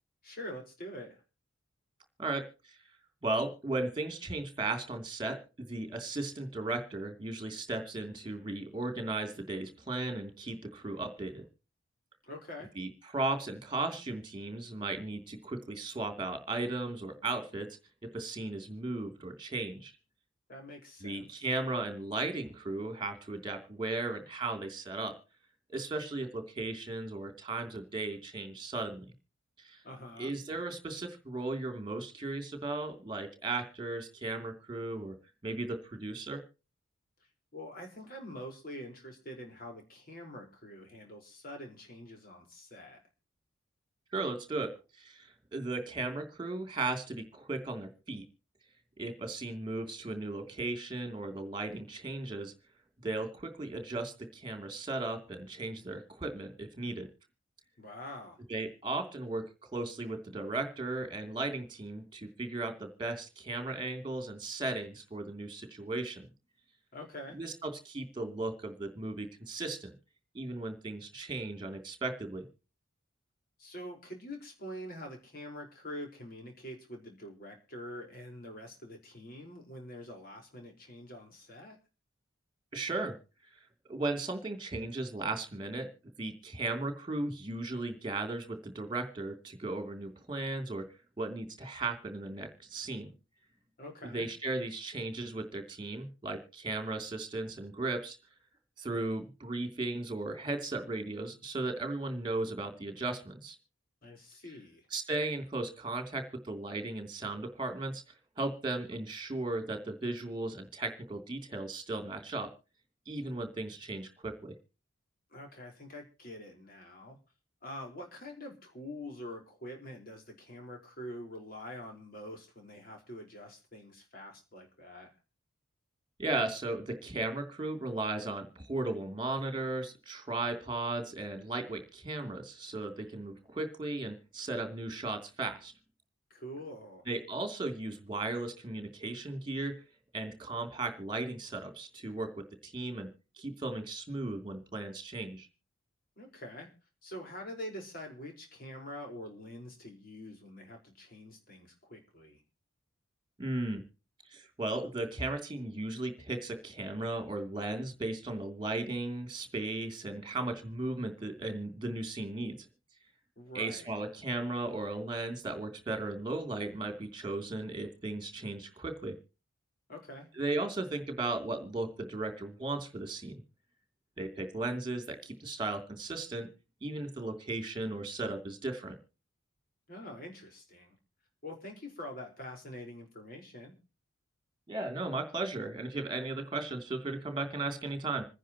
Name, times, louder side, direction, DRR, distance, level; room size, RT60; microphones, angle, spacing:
voice 1, 0.2-1.2 12.2-12.7 20.5-21.5 29.8-30.3 37.5-43.0 57.8-58.4 66.9-67.4 73.6-81.8 93.8-94.3 104.0-104.9 115.3-117.2 117.6-125.1 136.3-137.1 146.2-146.7 147.0-152.4 163.4-163.9 169.9-170.3 179.9-180.9 181.4-183.7, left 1 dB, 45° left, 3 dB, 4.7 m, -45 dB
voice 2, 2.2-2.8 3.2-5.4 5.7-11.4 12.8-17.7 18.0-19.9 21.0-25.1 25.7-29.1 29.6-29.8 30.2-35.2 35.4-36.4 44.1-48.2 49.0-52.5 53.0-57.1 58.5-66.3 67.3-69.9 70.3-72.5 82.7-83.1 83.6-85.9 86.2-90.9 91.2-93.1 94.1-98.2 98.8-103.5 104.9-108.0 108.4-112.5 113.1-114.5 126.2-135.7 137.1-139.8 140.1-143.1 143.4-145.5 153.4-153.8 154.3-162.7 163.5-169.2 170.3-173.4 174.2-176.5 176.8-179.0 184.7-188.2, right 2 dB, 25° right, 7 dB, 3.0 m, -36 dB
27.0 x 10.0 x 3.0 m, 0.32 s
head